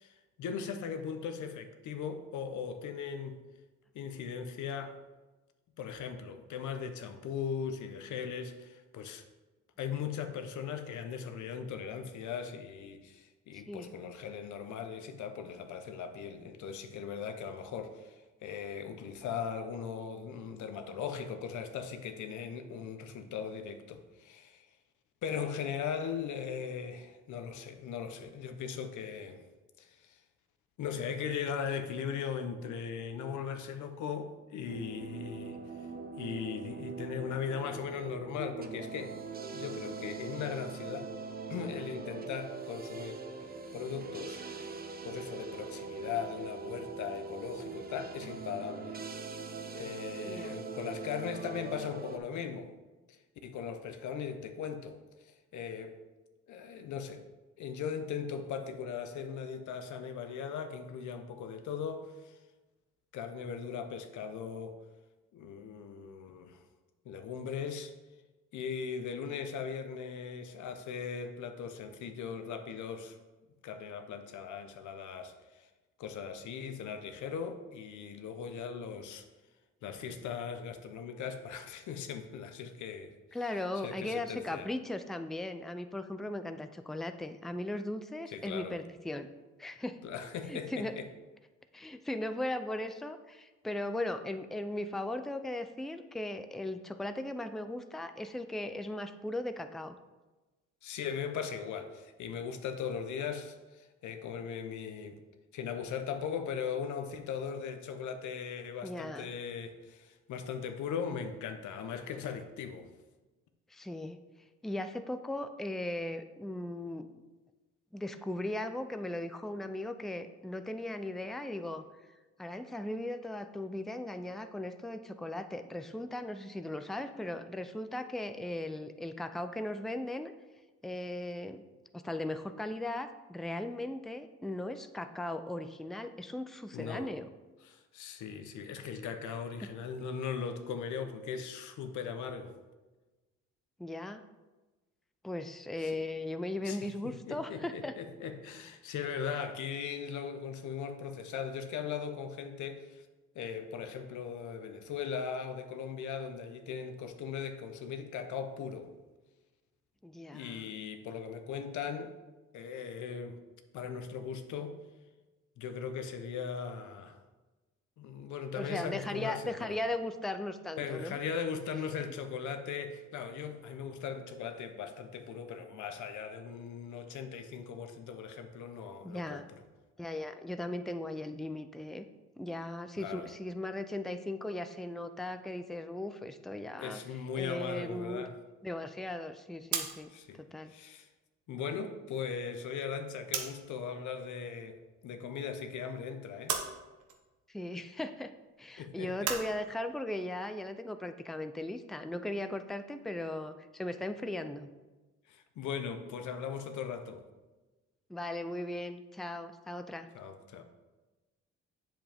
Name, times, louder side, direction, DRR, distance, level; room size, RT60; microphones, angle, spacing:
voice 1, 0.0-3.4 3.9-4.9 5.8-9.2 9.8-24.7 25.2-29.4 29.8-30.2 30.8-35.6 36.2-39.2 39.5-41.1 41.5-43.2 43.7-44.4 45.0-49.0 49.7-52.7 53.4-55.0 55.2-56.0 56.5-57.2 57.6-62.4 63.1-64.8 65.3-66.6 67.0-67.9 68.5-73.2 73.6-75.7 76.0-79.2 79.8-83.2 83.7-84.7 88.3-88.8 90.0-91.1 100.8-105.2 105.5-112.9 136.7-137.1 137.6-142.6 145.8-146.0 146.6-146.9 147.3-153.0 153.3-158.9 160.3-162.1 162.5-163.4 163.7-164.8 165.6-167.2 168.0-169.8 170.8-179.6 183.0-183.3 186.8-188.3 190.1-190.4 190.7-191.1 191.5-196.6 198.8-199.3 205.3-207.2 210.1-210.6, left 7 dB, 80° left, 8 dB, 0.9 m, -39 dB
voice 2, 13.5-13.9 50.2-50.6 83.3-89.3 89.6-90.0 90.5-91.0 91.7-100.0 108.8-109.3 113.7-114.2 114.6-117.1 117.9-121.9 122.4-130.3 130.8-131.6 131.9-137.3 139.6-139.7 143.8-144.2 145.2-148.0 160.0-160.6 168.5-171.2 179.0-179.5 180.0-182.1 182.4-187.0 187.3-188.3 188.6-190.1 190.4-190.7 197.5-198.3 198.6-204.7 208.1-210.1, left 1 dB, ahead, 8 dB, 0.5 m, -38 dB
sound 1, 34.7-52.2, right 4 dB, 30° right, 0.8 m, -42 dB
sound 2, 189.5-193.8 194.1-195.1 195.5-199.5, right 7 dB, 90° right, 1.1 m, -39 dB
7.7 x 7.1 x 3.5 m, 1.2 s
cardioid pair, 85°, 29 cm